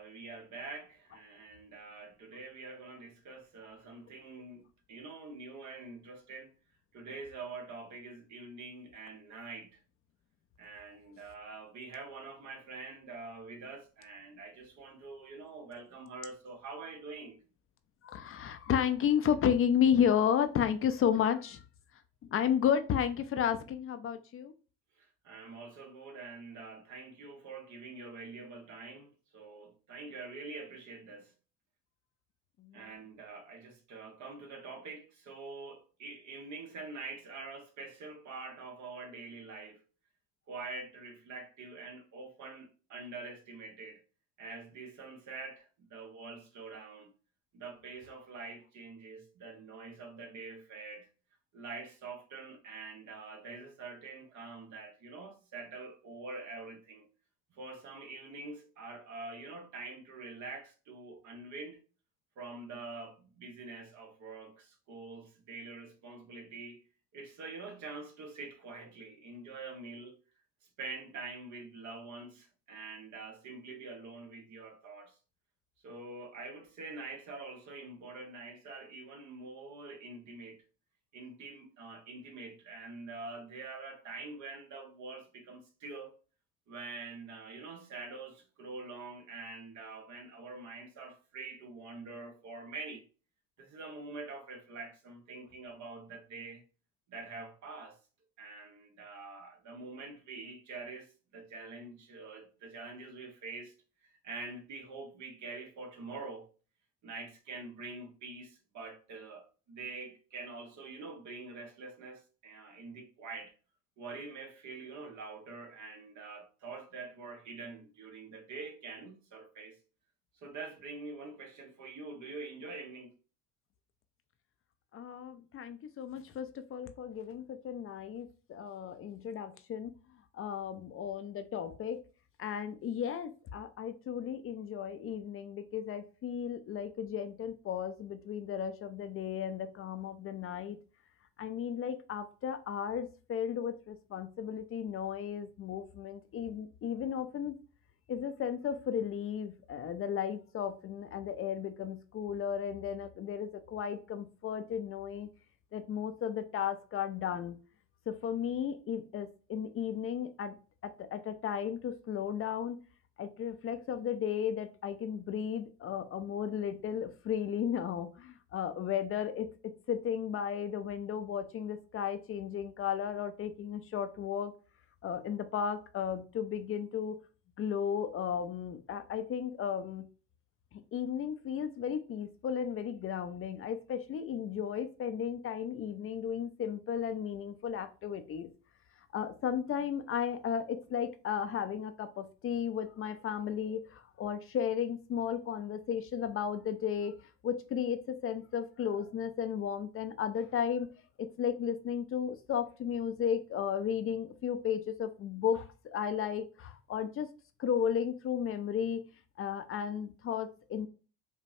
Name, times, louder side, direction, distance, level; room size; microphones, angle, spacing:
voice 1, 0.0-6.6 6.9-9.8 10.6-17.4 25.0-31.3 32.7-39.8 40.5-44.0 44.4-47.1 47.5-51.1 51.5-57.1 57.5-61.8 62.4-66.8 67.1-70.2 70.8-75.2 75.8-80.6 81.1-86.1 86.7-93.0 93.6-96.6 97.1-98.0 98.4-103.7 104.0-106.5 107.0-113.5 114.0-119.8 120.3-123.1, right 3 dB, 60° right, 1.2 m, -45 dB
voice 2, 18.0-21.6 22.3-24.5 32.6-32.8 124.9-129.9 130.3-132.0 132.4-140.8 141.4-147.6 148.1-155.3 155.7-157.6 158.1-160.6 160.8-162.8 163.2-174.5 175.0-177.2 177.6-180.1 180.7-188.5 189.1-197.1 197.4-200.9 201.2-207.3 207.6-209.0 209.4-210.9, left 8 dB, 40° left, 0.5 m, -34 dB
5.2 x 2.2 x 2.7 m
hypercardioid pair, 70°, 33 cm